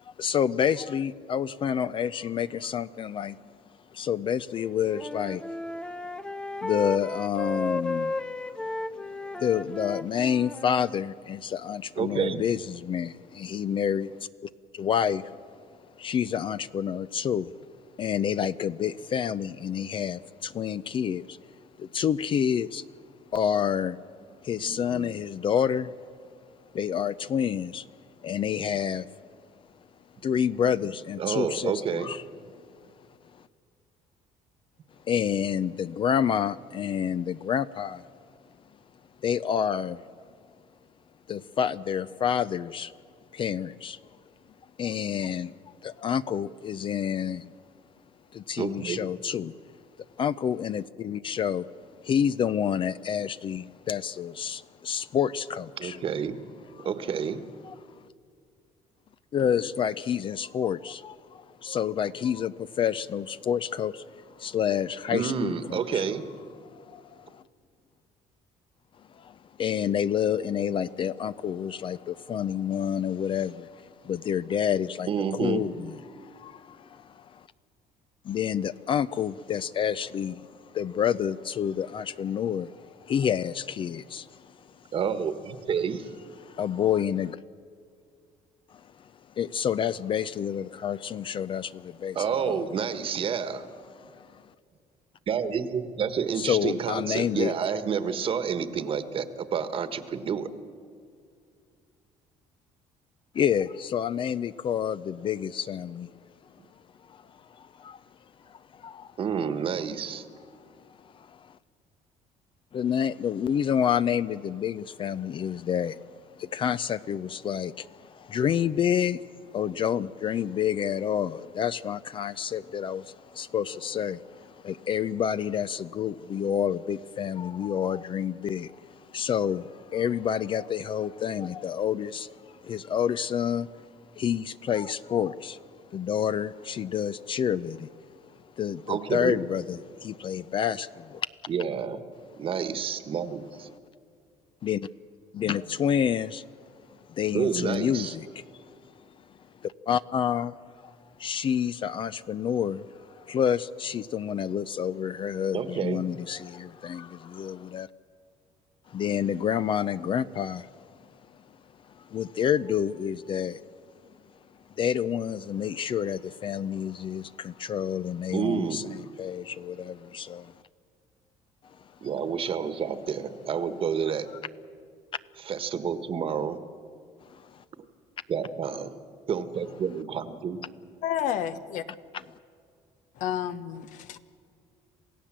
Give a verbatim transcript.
So basically, I was planning on actually making something like, so basically it was like the um the the main father is an entrepreneur Okay. businessman, and he married to his wife. She's an entrepreneur too, and they like a big family, and they have twin kids. The two kids are his son and his daughter. They are twins, and they have three brothers and two Oh, sisters. okay. And the grandma and the grandpa, they are the fa- their father's parents, and the uncle is in the T V Okay. show too. The uncle in the T V show, he's the one that actually that's a s- sports coach. Okay. Okay. Because like he's in sports, so like he's a professional sports coach slash high school Mm, coach, okay. and they love and they like their uncle was like the funny one or whatever, but their dad is like the cool Mm-hmm. one. Then the uncle that's actually the brother to the entrepreneur, he has kids, Oh, okay. a boy and a girl. It, so that's basically the cartoon show. That's what it basically Oh, is. nice. Yeah. No, it- that's an interesting So I concept. named Yeah, it. I never saw anything like that about entrepreneur. Yeah, so I named it called The Biggest Family. Mm, nice. The name, the reason why I named it The Biggest Family is that the concept it was like dream big or don't dream big at all. That's my concept that I was supposed to say. Like everybody that's a group, we all a big family. We all dream big. So everybody got their whole thing. Like the oldest, his oldest son, he plays sports. The daughter, she does cheerleading. The the Okay. third brother, he played basketball. Yeah. Nice. Nice. Then then the twins, they Oh, into nice. music. The mom, she's an entrepreneur. Plus, she's the one that looks over her husband's Okay. money to see everything is good, whatever. Then the grandma and grandpa, what they're do is that they the ones that make sure that the family is, is controlled and they on the Mm. same page or whatever. So Yeah, I wish I was out there. I would go to that festival tomorrow, that uh, film festival in Compton. Yeah, yeah. Um,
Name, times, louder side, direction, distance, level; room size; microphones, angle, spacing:
voice 1, 0.0-3.5 3.9-5.5 6.6-8.8 9.3-14.1 14.4-15.4 16.0-17.5 18.0-21.4 21.8-22.9 23.3-24.0 24.4-25.9 26.7-27.9 28.2-29.1 30.2-32.2 35.0-38.1 39.2-40.0 41.3-42.9 43.3-44.0 44.8-45.5 45.8-47.5 48.3-49.5 50.2-51.7 52.0-56.0 56.8-56.9 57.6-57.7 59.3-66.0 66.6-67.4 69.1-75.1 75.4-77.5 78.2-84.5 86.4-87.4 88.7-92.7 94.0-94.4 96.4-97.5 103.3-106.1 107.1-108.0 108.5-109.1 111.0-111.6 112.7-119.3 119.5-133.9 134.2-135.6 135.9-138.0 138.6-141.3 144.6-144.9 145.3-146.5 146.9-148.6 149.6-150.5 150.8-150.9 151.2-157.9 158.9-160.7 161.9-163.6 164.8-170.5 171.6-171.9 177.3-177.6, left 8 dB, 40° left, 0.5 m, -29 dB
Wind instrument woodwind instrument, 4.6-11.0, left 2 dB, 5° left, 0.7 m, -34 dB
voice 2, 12.0-12.4 24.6-25.1 31.2-32.1 48.6-49.0 55.8-56.4 56.8-57.4 65.1-66.2 75.1-75.6 84.9-86.1 92.1-93.7 95.3-100.5 109.2-110.2 138.9-139.4 141.5-142.0 142.4-143.7 147.3-148.1 155.5-156.0 168.3-169.0 172.0-174.3 175.5-176.6 178.3-178.9 179.3-180.6, right 7 dB, 45° right, 1.3 m, -29 dB
voice 3, 181.0-181.8 183.1-184.2, left 10 dB, 80° left, 1.1 m, -30 dB
27.5 x 16.5 x 7.4 m
cardioid pair, 120°, 13 cm